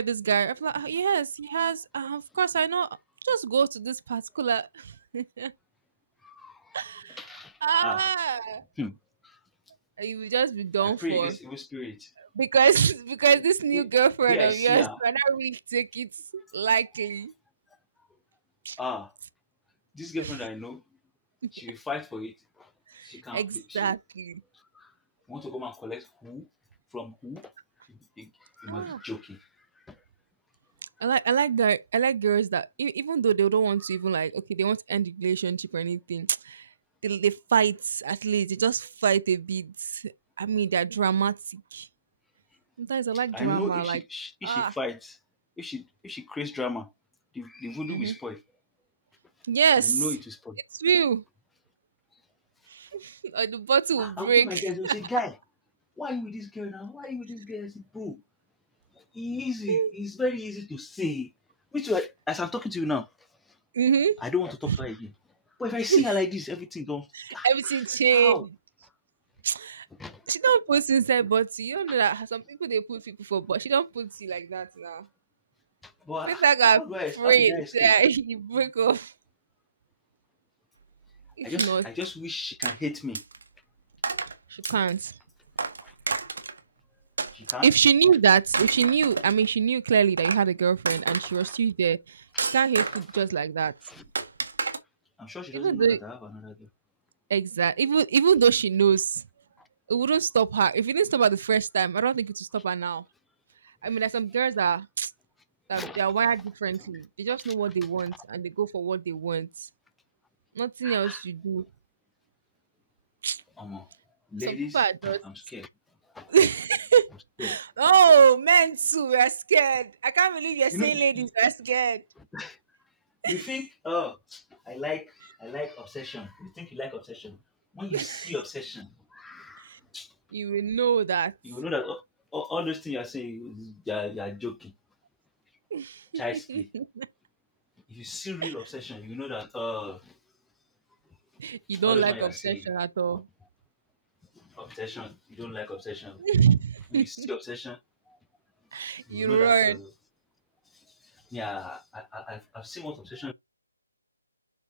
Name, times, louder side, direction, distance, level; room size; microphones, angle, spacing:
voice 1, 0.0-2.9 3.2-5.5 6.7-7.2 7.6-8.6 10.0-11.3 12.4-17.3 18.6-18.8 20.2-20.3 22.9-24.4 28.7-29.0 31.0-36.7 37.0-40.1 40.4-41.9 42.8-44.0 44.4-44.7 47.9-48.1 49.5-49.9 50.7-51.2 52.7-54.9 59.7-59.9 63.7-64.2 64.7-64.8 65.9-66.0 67.4-68.5 69.4-69.8 70.3-75.0 76.3-76.8 77.2-79.1 81.4-81.8 84.5-85.1 87.6-93.7 95.5-96.0 97.3-99.2 99.9-103.0 103.8-105.1 105.7-109.5 110.6-111.6 113.2-113.4 114.5-115.2 116.3-117.1 117.4-122.0 123.2-123.4 127.9-128.3 130.3-131.3 135.7-136.2 136.5-137.1 138.4-138.5 141.4-143.3 146.2-147.3 148.7-149.8, right 7 dB, 45° right, 0.6 m, -24 dB
voice 2, 6.2-6.8 7.1-8.1 8.8-9.0 9.2-9.4 10.8-12.1 13.4-13.5 13.7-13.8 14.3-15.0 18.8-19.1 19.9-20.8 21.5-22.7 23.0-23.9 24.7-24.9 25.3-26.5 26.9-27.5 28.2-29.5 29.9-30.0 43.3-45.2 45.6-46.9 47.3-48.4 49.8-50.6 54.0-55.4 56.0-58.2 59.0-61.3 61.7-63.1 64.2-65.1 65.6-67.8 68.1-68.5 70.0-70.4 70.7-70.8 71.9-72.0 75.8-76.4 76.8-77.9 81.4-83.2 84.6-84.8 85.8-85.9 87.3-87.7 91.3-91.5 92.3-92.5 92.9-93.2 93.8-94.0 95.2-96.7 99.6-99.7 103.8-104.0 105.7-106.0 107.4-107.5 110.8-111.2 111.6-111.7 113.6-113.9 114.3-115.7 116.1-116.3 117.4-117.6 120.7-121.3 122.3-122.6 123.2-127.4 127.7-130.1 131.4-132.0 132.3-134.7 136.1-136.7 137.9-140.1 141.7-142.7 144.4-146.2 146.9-147.8 148.1-148.2 149.1-149.9 151.3-153.3, left 3 dB, 5° left, 0.5 m, -35 dB
sound 1, 81.6-82.1 82.6-82.8 83.1-83.4 84.0-84.3 84.7-85.1 85.6-86.6 87.2-87.9 88.4-89.5 89.9-90.5 90.9-91.6 92.4-93.2 94.2-94.8, right 4 dB, 60° right, 1.7 m, -30 dB
6.9 x 6.7 x 2.8 m
figure-of-eight pair, 150°, 0 cm